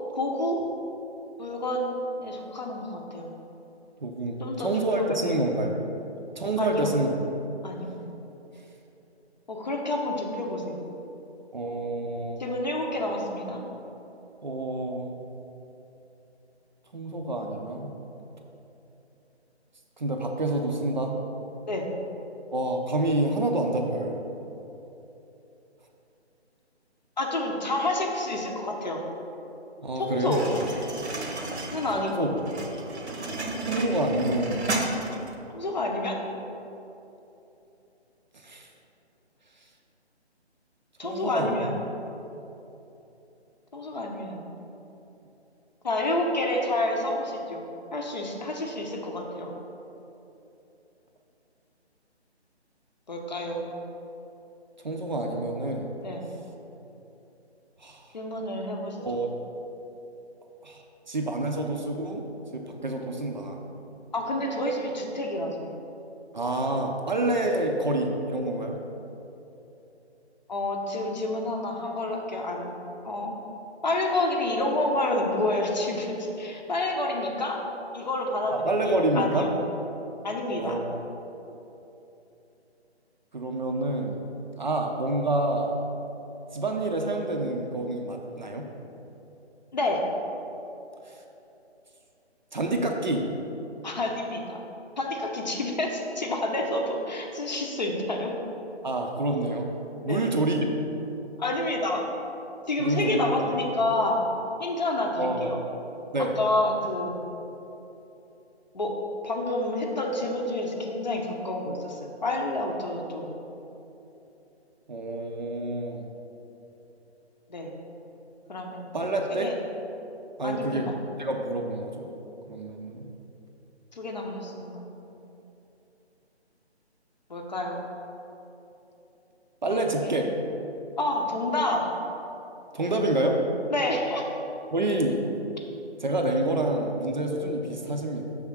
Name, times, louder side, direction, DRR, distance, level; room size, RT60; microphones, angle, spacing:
voice 1, 0.1-0.6 1.4-3.3 4.4-4.7 5.0-5.4 6.6-6.9 7.6-7.9 9.5-10.8 12.4-13.6 21.7-21.9 27.2-29.0 30.0-30.5 31.7-32.3 35.5-36.2 41.0-41.7 43.7-44.4 45.8-47.6 47.9-49.5 53.1-53.7 56.0-56.3 58.1-59.0 64.1-65.7 70.5-72.7 73.0-73.3 73.8-77.6 77.9-78.5 78.8-79.5 80.2-80.8 89.7-90.0 93.8-94.6 95.0-98.3 100.1-100.3 101.4-102.1 102.7-104.2 104.6-105.6 106.2-107.2 108.7-109.0 109.2-113.3 117.5-117.7 118.5-118.9 119.4-119.6 120.4-120.9 123.9-124.8 127.3-127.9 129.7-130.2 131.0-131.8 133.7-134.3, left 2 dB, 40° left, 1 dB, 0.7 m, -29 dB
voice 2, 4.0-5.8 6.4-7.1 11.5-12.4 14.4-15.2 16.9-17.9 20.0-21.2 22.5-24.2 29.8-30.4 31.9-32.4 33.7-34.7 38.4-38.7 41.0-41.7 54.8-55.9 57.8-58.1 59.0-59.3 60.6-62.3 62.5-63.6 66.3-68.8 78.5-79.5 80.6-81.0 83.3-84.2 84.6-85.7 86.5-88.7 92.5-93.3 98.8-99.7 100.0-100.7 102.8-103.5 105.2-105.5 106.1-106.3 114.9-116.1 118.9-119.5 120.4-120.9 121.2-122.1 122.5-123.1 129.6-130.3 132.7-133.4 134.7-135.2 136.0-138.2, right 2 dB, 45° right, 2 dB, 0.5 m, -28 dB
sound 1, 30.3-35.4, right 2 dB, 75° right, 1.0 m, -33 dB
6.1 x 3.5 x 5.7 m, 3.0 s
figure-of-eight pair, 165°, 33 cm